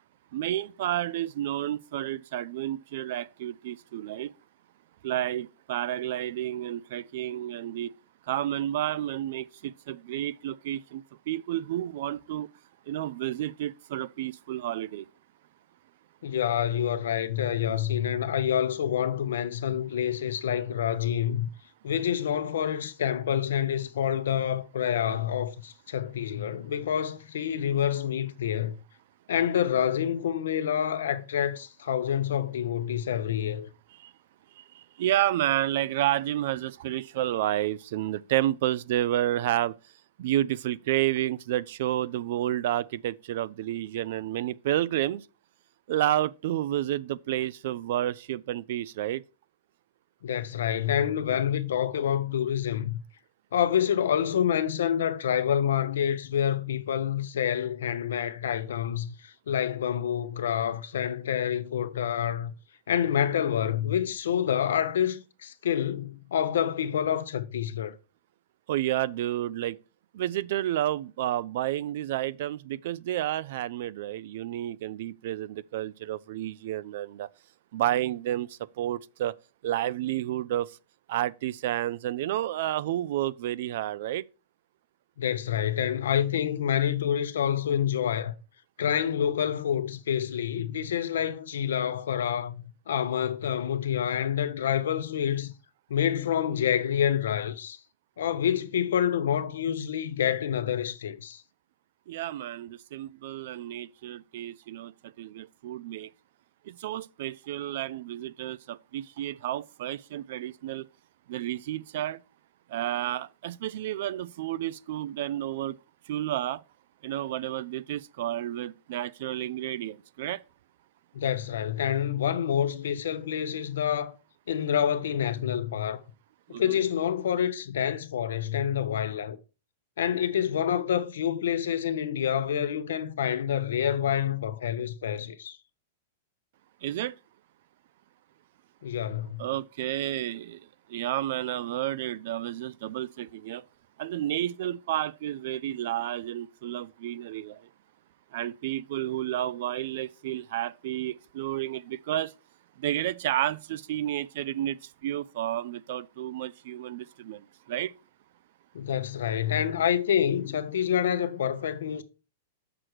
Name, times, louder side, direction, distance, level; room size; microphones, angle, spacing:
voice 1, 0.3-4.3 5.0-7.9 8.3-12.5 12.9-15.1 34.0-34.1 34.6-39.7 40.2-45.2 45.9-49.2 68.7-69.8 70.1-77.3 77.7-79.3 79.6-80.7 81.1-84.2 102.1-104.9 105.2-106.1 106.7-110.9 111.3-112.2 112.7-115.8 116.1-116.6 117.0-120.4 126.5-126.8 136.8-137.1 139.4-140.6 140.9-143.6 144.0-147.6 148.3-152.3 152.8-157.9, right 13 dB, 60° right, 0.4 m, -30 dB
voice 2, 16.2-21.5 21.8-28.8 29.3-33.7 50.2-53.0 53.5-62.5 62.9-67.9 85.2-88.3 88.8-95.5 95.9-97.8 98.2-101.4 121.1-124.1 124.5-126.0 126.5-129.4 130.0-135.6 138.8-139.4 158.7-162.0, left 9 dB, 80° left, 0.8 m, -27 dB
6.4 x 6.0 x 4.7 m
hypercardioid pair, 140°, 0 cm